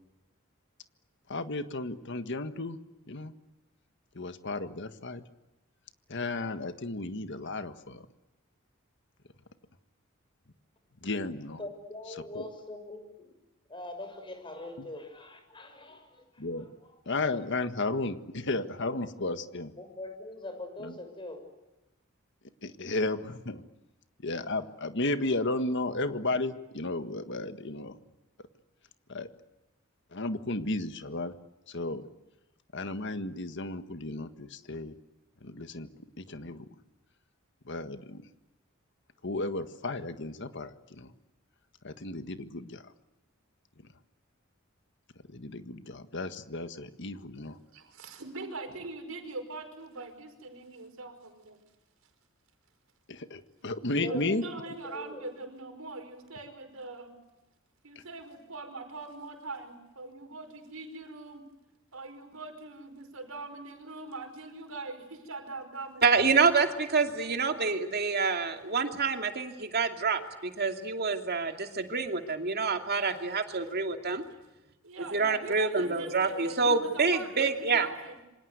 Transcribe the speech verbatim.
Probably Tong Tongyang too. You know, he was part of that fight, and I think we need a lot of uh, Jiang, you know, But don't support. also uh, don't forget Harun too. Yeah. And, and Harun, yeah, Harun, of course, yeah. Bulldozer, bulldozer too. Yeah, yeah. I, I, maybe I don't know everybody, you know, but, but you know, like I'm become busy, Shabbat. So I don't mind this someone could you know to stay and listen to each and everyone. But um, whoever fight against Aparak, you know, I think they did a good job. You know, yeah, they did a good job. That's that's uh, evil, you know. Big, I think you did your part too by distancing yourself from them. me, You me. don't hang around with them no more. You stay with uh, you stay with Paul Maton more time. Or you go to Gigi room, or you go to Mister Dominic room until you guys shut down Uh, Dominic. you know, that's because, you know, they, they uh, one time I think he got dropped because he was uh, disagreeing with them. You know, Aparak, you have to agree with them. If you Yeah, don't agree with them, because they'll drop you. because So because big, Aparak big, yeah. dropped him.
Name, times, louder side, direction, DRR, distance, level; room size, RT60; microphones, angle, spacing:
voice 1, 1.3-2.8 3.1-3.3 4.1-5.2 6.1-8.1 11.0-11.6 12.3-12.5 16.4-16.7 17.0-19.7 20.8-20.9 22.6-23.6 24.2-28.0 29.1-29.3 30.1-31.4 31.7-32.1 32.7-34.9 35.4-35.9 36.2-36.7 37.6-38.3 39.2-41.1 41.8-42.9 45.3-47.6 53.1-54.4 57.9-58.0, left 2 dB, 60° left, 10 dB, 1.7 m, -34 dB
voice 2, 11.6-13.3 13.7-17.0 19.8-21.4 53.9-54.4 54.9-55.2, left 2 dB, 25° left, 6 dB, 6.7 m, -42 dB
voice 3, 47.7-51.6 54.1-57.1 57.8-61.4 61.9-66.2 67.4-67.6 74.8-78.2, right 3 dB, 80° right, 6 dB, 5.2 m, -42 dB
voice 4, 66.0-74.2 75.1-77.9, right 4 dB, 50° right, 6 dB, 2.6 m, -27 dB
27.5 x 25.0 x 8.2 m, 1.0 s
head